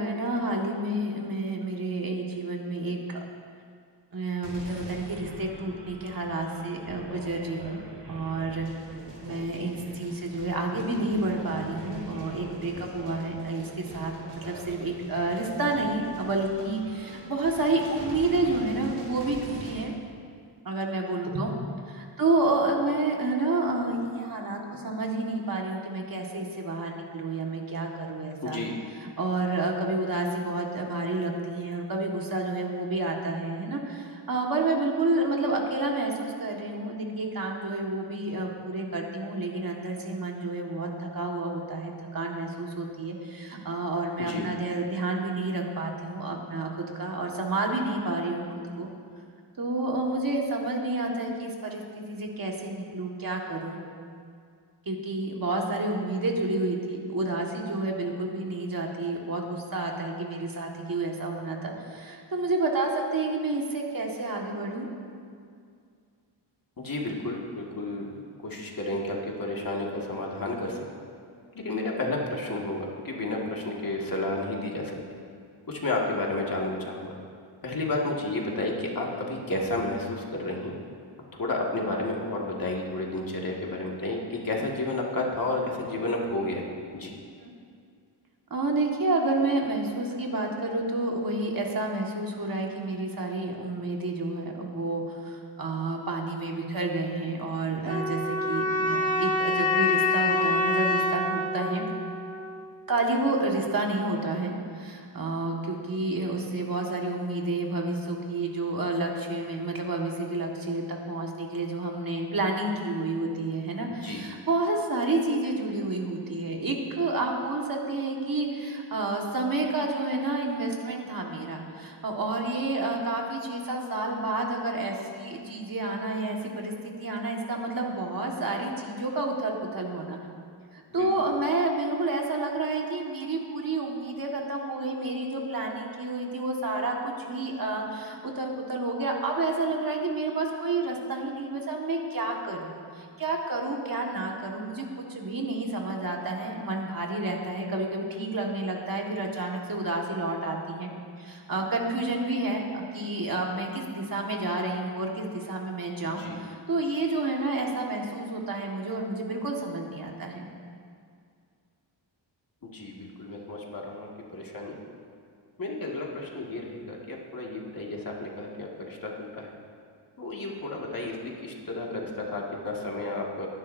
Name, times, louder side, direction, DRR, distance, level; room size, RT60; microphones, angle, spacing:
voice 1, 0.0-3.2 4.1-7.8 8.1-8.7 9.2-19.9 20.7-21.5 21.9-28.6 28.9-48.5 48.8-48.9 49.6-53.8 54.9-64.9 87.4-87.5 88.5-101.8 102.9-130.2 130.7-150.9 151.2-160.5, right 2 dB, 45° right, 0 dB, 1.8 m, -30 dB
sound 1, 4.4-19.9, right 1 dB, 65° right, 3.6 m, -43 dB
voice 2, 28.4-28.7 44.2-44.4 66.8-70.8 71.5-75.0 75.7-77.1 77.6-80.7 81.4-86.6 86.9-87.1 113.9-114.2 130.9-131.1 156.0-156.4 162.7-164.8 165.6-169.5 170.2-171.2 171.4-173.5, left 2 dB, 45° left, -2 dB, 2.1 m, -32 dB
sound 2, 97.8-102.9, left 2 dB, 15° left, 1.3 m, -26 dB
20.5 x 10.5 x 2.7 m, 2.2 s
wide cardioid pair, 105°, 46 cm